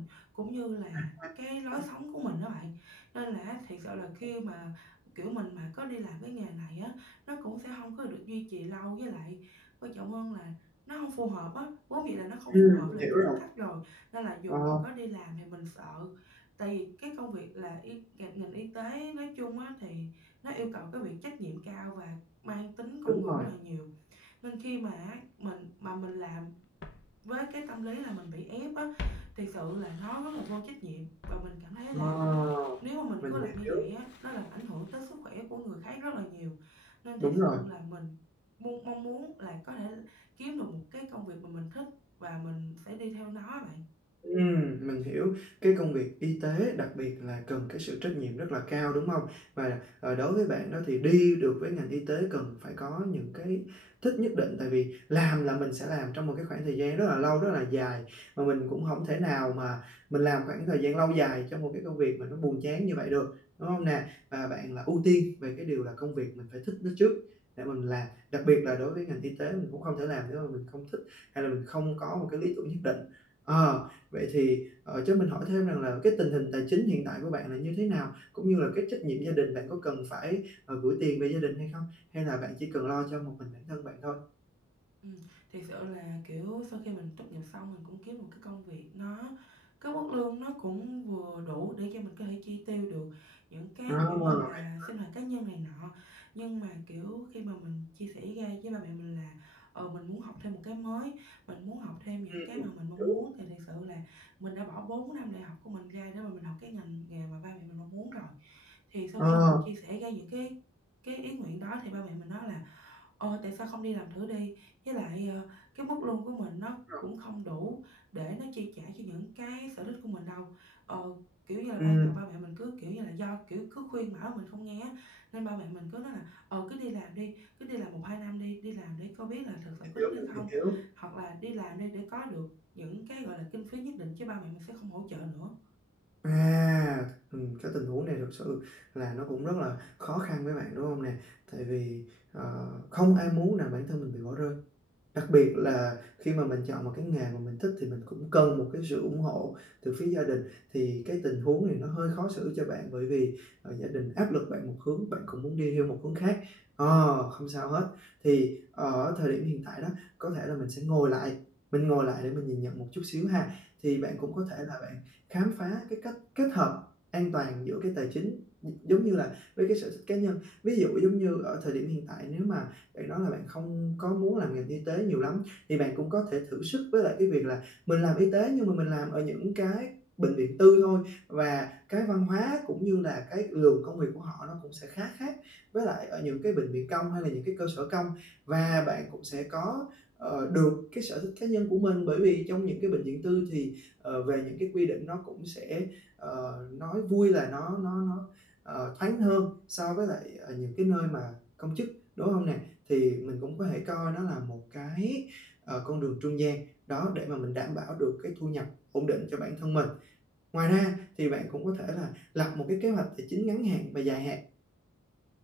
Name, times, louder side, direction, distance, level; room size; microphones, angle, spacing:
voice 1, 0.0-10.5 10.9-22.2 22.4-26.5 27.2-32.2 32.8-38.1 38.6-41.9 42.2-43.8 85.0-110.5 111.0-116.7 117.0-121.2 121.5-132.4 132.7-135.5, right 2 dB, 70° right, 1.2 m, -40 dB
voice 2, 12.5-13.4 14.5-14.8 23.1-23.4 31.9-32.8 33.2-33.9 37.2-37.6 44.2-63.3 63.6-67.2 67.6-73.0 73.5-84.2 93.9-94.9 102.3-102.6 103.0-103.2 109.2-109.6 116.9-117.0 121.8-122.1 130.0-130.8 136.2-142.0 142.3-144.6 145.1-161.4 161.7-165.0 165.3-166.8 167.1-179.9 180.2-189.9 190.2-198.3 198.7-208.7 208.9-209.9 210.5-214.3, right 1 dB, 5° right, 0.8 m, -30 dB
Walk footsteps, 26.1-26.2 26.8-28.3 28.6-30.8 31.2-35.3 35.5-35.6, left 2 dB, 50° left, 0.5 m, -46 dB
5.2 x 2.3 x 2.9 m
head